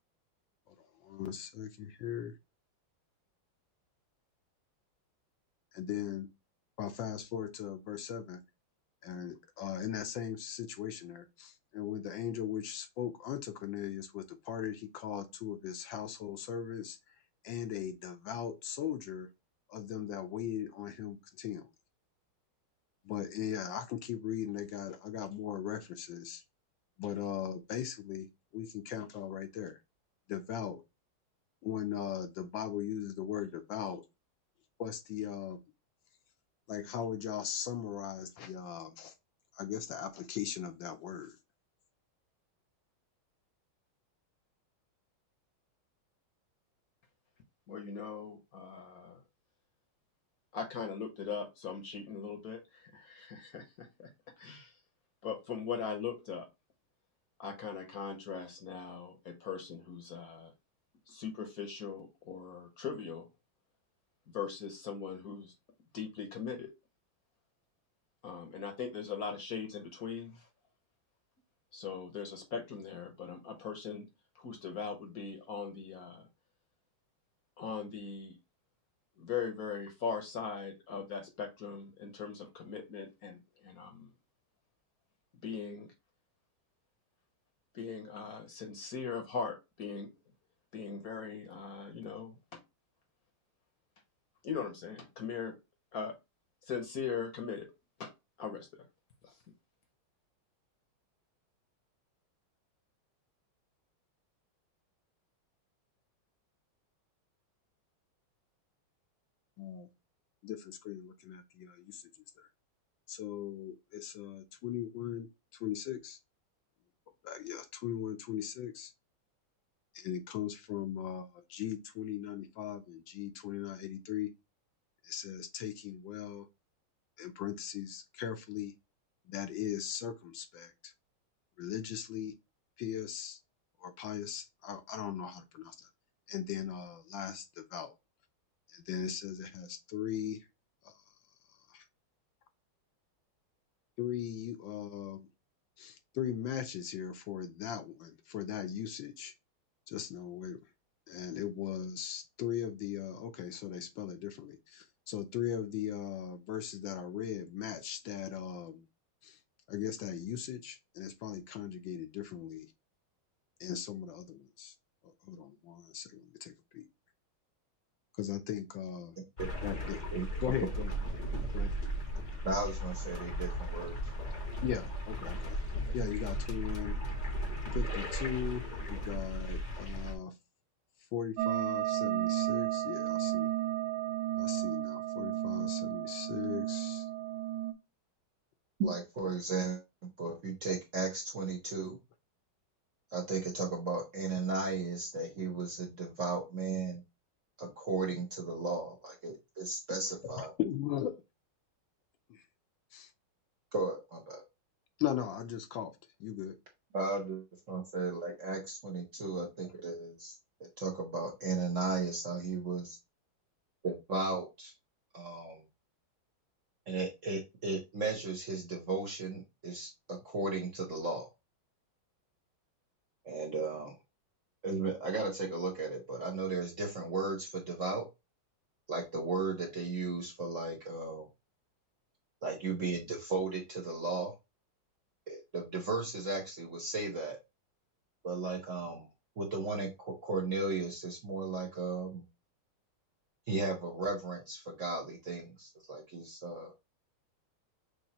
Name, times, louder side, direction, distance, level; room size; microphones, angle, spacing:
voice 1, 1.0-2.3 5.7-6.3 6.8-8.4 9.0-17.0 17.4-19.3 19.7-21.7 23.0-26.4 27.0-28.3 28.5-29.8 30.3-30.8 31.6-34.0 34.8-35.6 36.7-39.1 39.5-41.3 109.6-109.9 110.4-112.0 113.1-115.3 115.6-116.2 117.2-118.9 119.9-124.3 125.0-126.5 127.2-128.7 129.3-130.9 131.6-132.3 132.8-133.4 133.8-135.9 136.3-137.9 138.7-140.4 141.7-141.8 144.0-145.3 145.8-149.3 149.9-150.6 151.1-158.8 159.2-159.4 159.7-162.7 163.6-164.7 165.0-166.8 168.2-169.2 169.6-170.0 170.4-170.9 171.5-171.8 174.6-175.6 175.9-177.0 177.7-180.3 181.1-183.5 184.4-187.1 200.4-201.2 202.3-202.4 202.9-203.1 205.0-205.9 206.2-206.5, left 10 dB, 75° left, 1.3 m, -38 dB
voice 2, 47.7-49.2 50.5-54.1 54.4-54.7 55.2-56.5 57.4-60.5 61.1-63.3 64.3-65.5 65.9-66.7 68.2-70.5 71.7-74.1 74.4-76.3 77.6-78.4 79.2-84.1 85.4-85.9 87.7-90.1 90.7-92.6 94.4-95.6 95.9-96.1 96.6-97.7 98.0-98.1 98.4-98.9 99.2-99.4, left 6 dB, 55° left, 1.2 m, -40 dB
sound 1, 169.4-180.2, equal, 35° left, 0.7 m, -36 dB
voice 3, 172.4-174.0 188.8-189.8 190.2-192.0 193.1-197.0 197.6-200.5 203.7-204.4 206.9-210.3 210.6-213.0 213.8-214.7 215.1-215.6 216.9-221.3 223.2-224.0 224.6-228.0 228.9-231.3 232.4-234.3 235.3-237.4 238.2-239.1 239.4-242.2 243.5-246.7, right 3 dB, 50° right, 1.0 m, -35 dB
sound 2, 181.4-187.7, right 14 dB, 80° right, 1.6 m, -33 dB
6.4 x 2.7 x 2.8 m
omnidirectional pair, 2.2 m